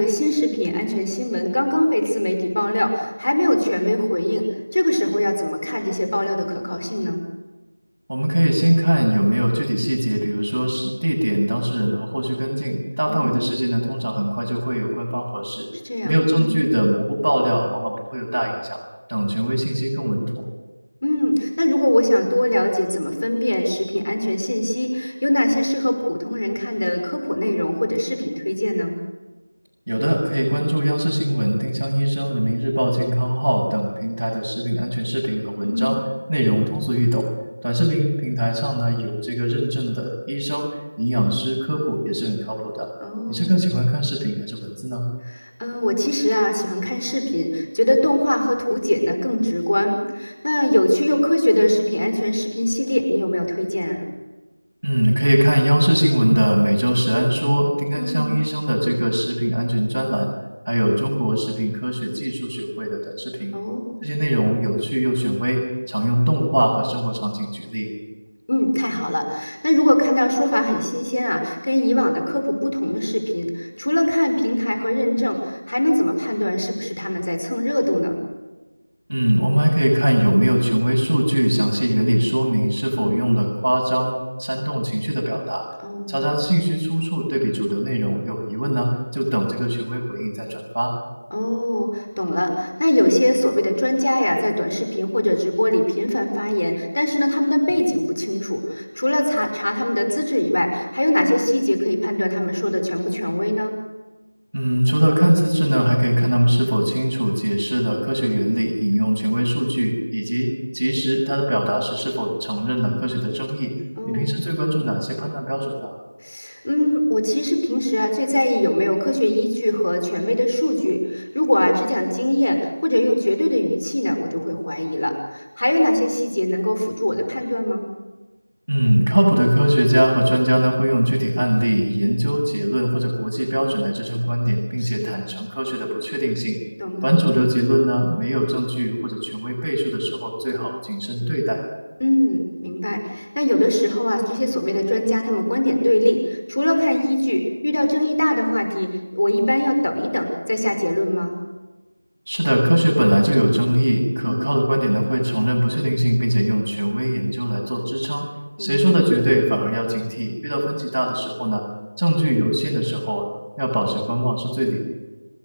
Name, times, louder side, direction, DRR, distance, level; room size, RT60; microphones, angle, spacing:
voice 1, 0.0-7.2 13.1-13.4 15.8-16.6 21.0-28.9 35.6-35.9 43.0-43.5 45.3-54.0 58.0-58.3 63.5-64.0 68.5-78.2 83.0-83.3 85.8-86.2 91.3-103.8 114.0-114.4 116.2-127.9 134.8-135.2 136.8-137.1 142.0-151.4 154.2-154.5 158.6-158.8, left 1 dB, 40° left, 4 dB, 5.4 m, -21 dB
voice 2, 8.1-15.7 16.0-18.8 19.1-20.4 29.9-36.0 36.3-37.3 37.6-40.7 41.0-42.9 43.3-45.1 54.8-60.3 60.7-63.6 64.0-67.9 79.1-85.7 86.1-90.9 104.5-113.7 114.1-115.9 128.7-136.6 137.0-141.6 152.3-158.3 158.6-161.7 162.0-163.3 163.6-164.8, equal, 55° right, -4 dB, 7.2 m, -21 dB
27.5 x 19.5 x 6.8 m, 1.2 s
figure-of-eight pair, 175°, 0 cm